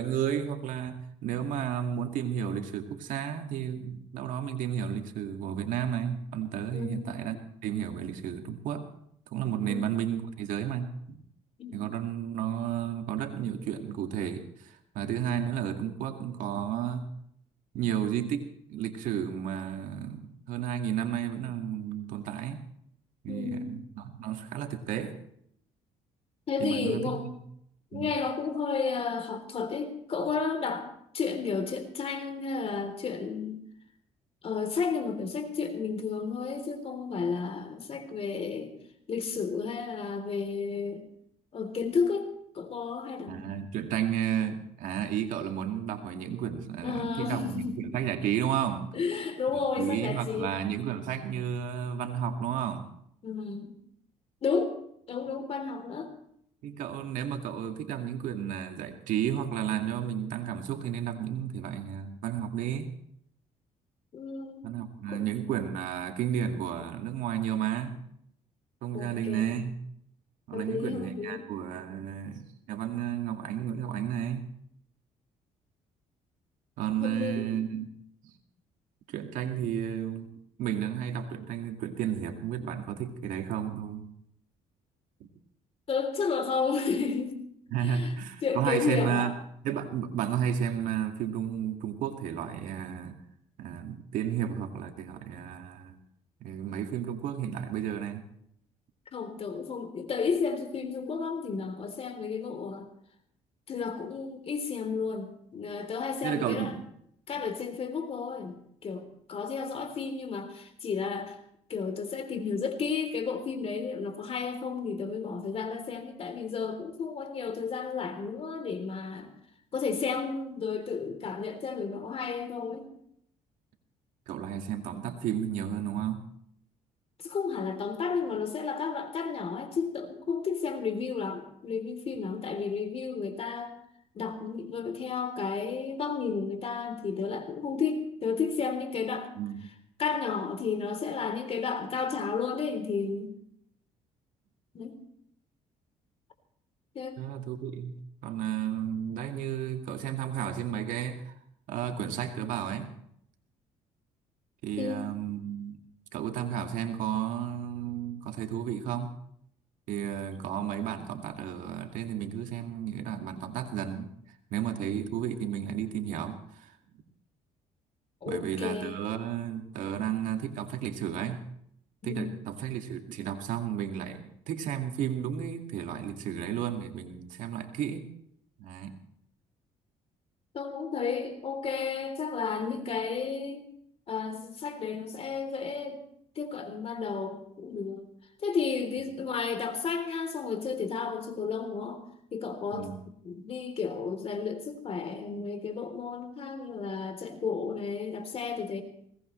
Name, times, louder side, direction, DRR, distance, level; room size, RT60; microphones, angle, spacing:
voice 1, 0.0-7.4 7.6-8.9 9.3-11.2 11.7-17.1 17.7-22.6 23.2-25.2 26.6-27.4 27.9-28.1 43.3-48.9 49.5-52.9 56.6-62.9 64.6-68.0 68.8-69.8 70.5-74.5 76.8-77.9 79.1-80.3 80.6-84.1 87.7-89.3 89.6-93.2 93.6-95.9 96.4-98.2 106.2-106.8 124.3-126.2 139.3-139.7 147.2-151.3 151.7-152.9 154.6-155.8 156.1-159.2 159.9-164.1 164.5-166.7 168.3-171.5 172.0-178.1 178.6-178.9 192.7-193.0, right 9 dB, 80° right, 5 dB, 2.2 m, -32 dB
voice 2, 6.7-7.2 9.6-10.0 11.6-11.8 23.3-23.7 26.5-27.3 27.9-30.9 31.1-33.6 34.4-38.7 39.1-41.0 41.5-43.5 46.8-47.8 48.9-50.5 53.2-53.8 54.4-54.7 55.1-56.1 64.1-64.6 65.1-65.3 68.9-69.6 70.5-71.5 77.0-77.5 85.9-87.4 87.8-88.1 88.4-89.3 99.1-102.9 103.7-106.7 107.3-108.5 108.8-109.0 109.3-111.4 111.7-119.3 119.7-122.9 127.2-133.7 134.1-139.3 140.0-143.4 144.7-144.9 147.0-147.2 154.8-155.1 168.2-169.0 172.0-172.4 180.5-183.7 184.1-186.0 186.4-188.1 188.4-192.0 192.3-192.9 193.2-198.8, left 5 dB, 50° left, 8 dB, 3.5 m, -32 dB
21.5 x 18.5 x 3.2 m, 0.69 s
cardioid pair, 90°, 13 cm